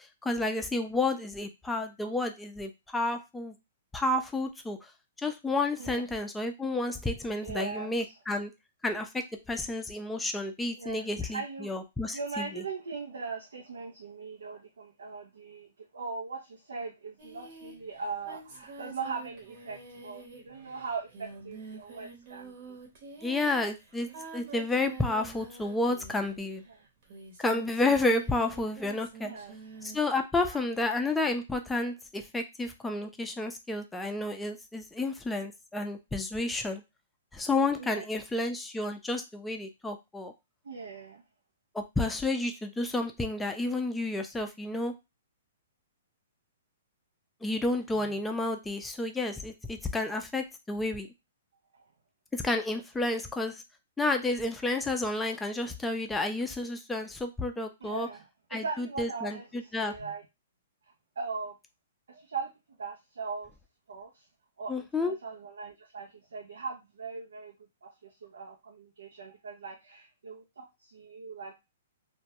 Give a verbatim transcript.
Because like I say, word is a power the word is a powerful, powerful tool. Just one sentence or even one statement that you Yeah. make can can affect the person's emotion, be it negatively And or you might positively. even think the statement you made or the com- or the, the or what you said is not really uh When does stars not have are any effect, but you gray, don't know how you'll effective your never words can be. know, Yeah, dear. it's it's, How it's a much very powerful tool. I Words can love be that place can be very, very powerful if you're not careful. inside. So apart from that, another important effective communication skills that I know is is influence and persuasion. Someone can Yeah. influence you on just the way they talk or Yeah. or persuade you to do something that even you yourself you know you don't do on a normal day. So yes, it it can affect the way we it can influence because nowadays influencers online can just tell you that I use so so so and so product or Yeah. I do Exactly what this I and wanted do to that. say. Like uh, especially people that sell stuffs or Mm-hmm. influencers online, just like you said, they have very, very good persuasive uh, communication because, like, they will talk to you like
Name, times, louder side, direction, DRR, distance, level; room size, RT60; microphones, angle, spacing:
voice 1, 0.2-3.5 3.9-4.9 5.2-8.5 8.8-12.6 23.2-26.6 27.4-29.3 29.8-36.8 37.3-40.3 41.7-44.9 47.4-51.1 52.3-53.6 54.0-58.1 58.5-59.9 64.7-65.1, left 2 dB, 5° left, 5 dB, 0.4 m, -31 dB
voice 2, 7.4-8.2 10.8-11.7 12.1-22.8 26.7-26.9 29.2-29.8 30.4-30.6 37.7-38.1 40.6-41.2 51.7-51.9 57.8-60.2 61.2-61.5 62.1-62.5 62.8-63.5 63.9-64.3 64.6-67.5 67.8-71.5, right 4 dB, 85° right, 1 dB, 0.5 m, -40 dB
Singing, 17.2-26.6 27.0-30.0, right 4 dB, 50° right, 0.9 m, -47 dB
2.2 x 2.1 x 2.8 m, 0.23 s
hypercardioid pair, 140°, 0 cm